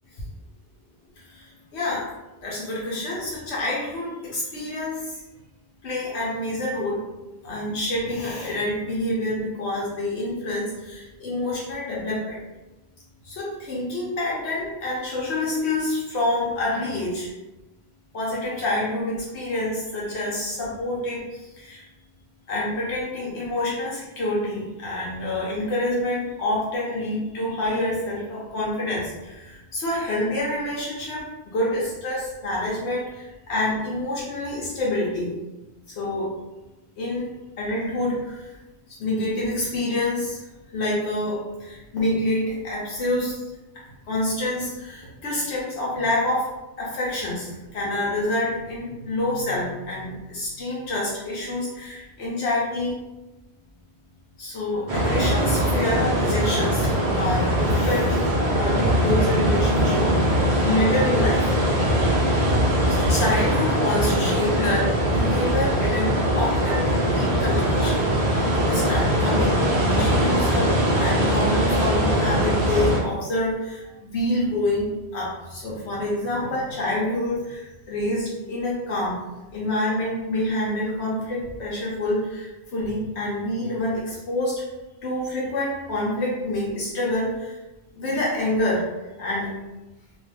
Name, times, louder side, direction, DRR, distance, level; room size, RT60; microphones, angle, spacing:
voice 1, 1.3-2.1 2.4-5.1 5.8-7.0 7.4-12.4 13.2-17.3 18.1-21.8 22.5-35.3 35.9-36.3 37.0-37.3 37.6-38.6 39.0-40.5 40.7-43.4 44.1-46.5 46.8-53.0 54.4-61.5 62.6-74.9 75.1-79.2 79.5-84.7 85.0-87.6 87.9-88.8 89.2-89.5, left 1 dB, 80° left, -5 dB, 1.0 m, -27 dB
sound 1, 54.9-73.0, equal, 40° right, 0.6 m, -21 dB
2.4 x 2.3 x 3.1 m, 1.1 s
omnidirectional pair, 1.1 m